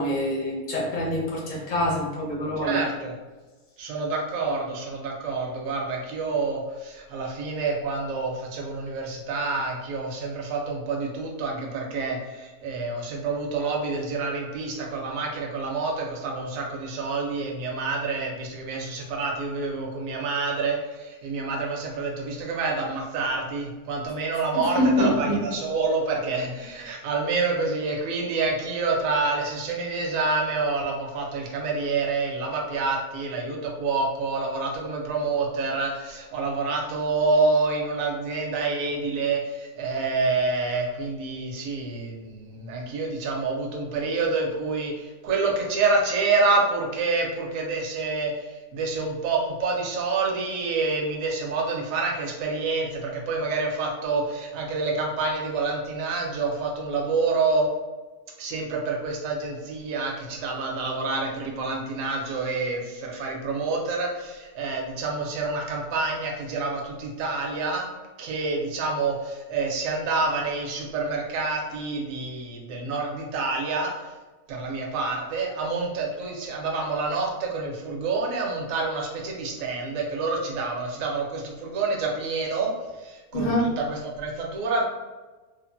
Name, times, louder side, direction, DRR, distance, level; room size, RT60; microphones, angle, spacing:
voice 1, 0.0-2.8 24.8-25.4 83.3-83.7, equal, 60° left, -4 dB, 0.4 m, -25 dB
voice 2, 2.6-3.1 3.8-57.7 58.4-67.9 68.2-73.9 74.5-82.7 83.0-84.8, right 3 dB, 65° right, 1 dB, 0.9 m, -27 dB
3.0 x 2.1 x 2.5 m, 1.2 s
omnidirectional pair, 1.7 m